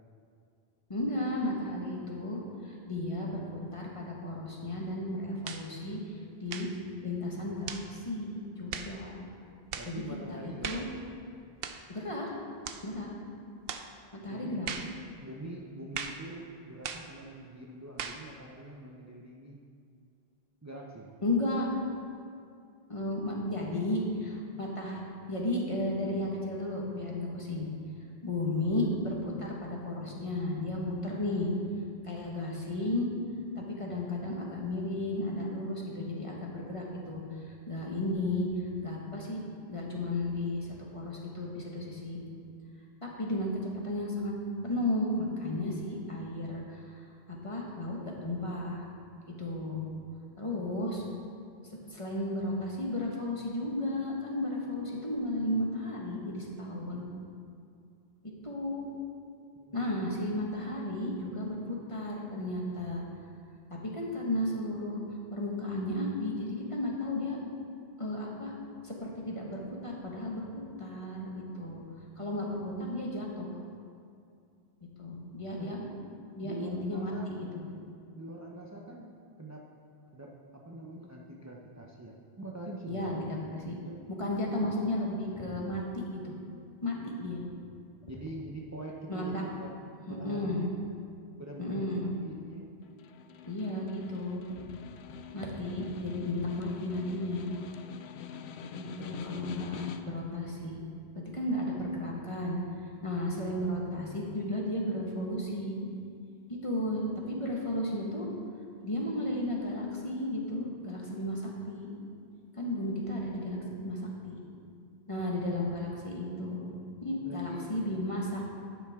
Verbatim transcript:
Enggak, matahari itu dia berputar pada porosnya dan berevolusi di lintasan galaksi juga. Jadi kita itu gerak, gerak. Matahari gerak. Bumi, bumi itu gerak diem doang. Jadi matahari yang mengelilingi bumi gerak sih. Enggak. Uh, jadi matahari, jadi uh, dari yang kecil dulu biar nggak pusing. Bumi berputar pada porosnya, dia muter nih kayak gasing, tapi kadang-kadang agak miring, ada lurus gitu, jadi agak bergerak gitu. Gak ini, gak apa sih, gak cuma di satu poros gitu di satu sisi, tapi dengan kecepatan yang sangat penuh, makanya si air apa laut gak tumpah gitu. Terus selain berotasi, berevolusi juga kan, berevolusi itu mengelilingi matahari jadi setahun itu. Nah, si matahari juga berputar ternyata, tapi kan karena seluruh permukaannya api, jadi kita nggak tahu dia eh, apa seperti tidak berputar, padahal berputar gitu. Kalau nggak berputar dia jatuh gitu, dia dia dia intinya mati gitu. Di luar angkasa kan kedap kedap apa namanya anti gravitasi ya, matahari sih. Iya, anti gravitasi, bukan jatuh, maksudnya lebih ke mati gitu, mati dia. Jadi jadi poin gitu. Meledak. Mm-hmm. Benar-benar mm-hmm. Iya gitu, mati, jadi bintang mati nantinya. Itu kalau nggak berotasi, berarti kan nggak ada pergerakan. Nah, selain berotasi juga dia berevolusi gitu, tapi berevolusi itu dia mengelilingi galaksi gitu, galaksi Bima Sakti. Kan bumi kita ada di galaksi Bima Sakti. Nah, di dalam galaksi itu, ini galaksi Bima Sakti.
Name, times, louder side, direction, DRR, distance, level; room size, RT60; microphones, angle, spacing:
voice 1, 0.9-6.7 7.0-9.2 9.8-10.0 10.3-10.9 11.9-12.3 12.8-13.1 14.1-14.7 21.2-21.7 22.9-25.0 25.3-27.7 28.2-31.5 32.0-33.1 33.5-37.2 37.7-38.5 38.8-39.4 39.7-42.2 43.0-44.3 44.6-46.8 47.3-48.8 49.4-49.8 50.4-51.0 51.9-57.0 58.4-58.9 59.7-63.0 63.7-65.0 65.3-67.4 68.0-68.5 68.8-70.4 70.8-71.8 72.2-73.6 75.0-75.8 76.4-77.6 82.9-83.4 83.6-83.8 84.2-86.3 86.8-87.4 89.1-89.4 90.1-90.6 91.6-92.1 93.5-94.5 95.3-97.5 98.7-100.8 101.3-102.6 103.0-105.8 106.5-108.3 108.8-111.9 112.6-114.4 115.1-116.7 117.0-118.6, left 1 dB, 30° left, -3 dB, 1.6 m, -34 dB
sound 1, 5.4-5.7 6.5-6.8 7.7-7.9 8.7-9.0 9.7-9.9 10.6-10.9 11.6-11.9 12.6-12.9 13.7-13.9 14.7-15.0 15.9-16.2 16.8-17.1 18.0-18.3, right 7 dB, 70° right, 0.8 m, -38 dB
voice 2, 9.7-10.9 14.3-14.7 15.2-19.6 20.6-21.1 59.6-60.1 75.6-76.0 76.4-77.3 78.1-79.6 80.1-83.3 83.9-84.0 88.1-90.7 91.4-92.7 115.3-115.4 117.2-118.3, right 2 dB, 20° right, -1 dB, 0.6 m, -44 dB
Snare drum, 92.8-100.3, left 6 dB, 90° left, 0.9 m, -45 dB
12.0 x 9.0 x 3.6 m, 2.4 s
omnidirectional pair, 1.1 m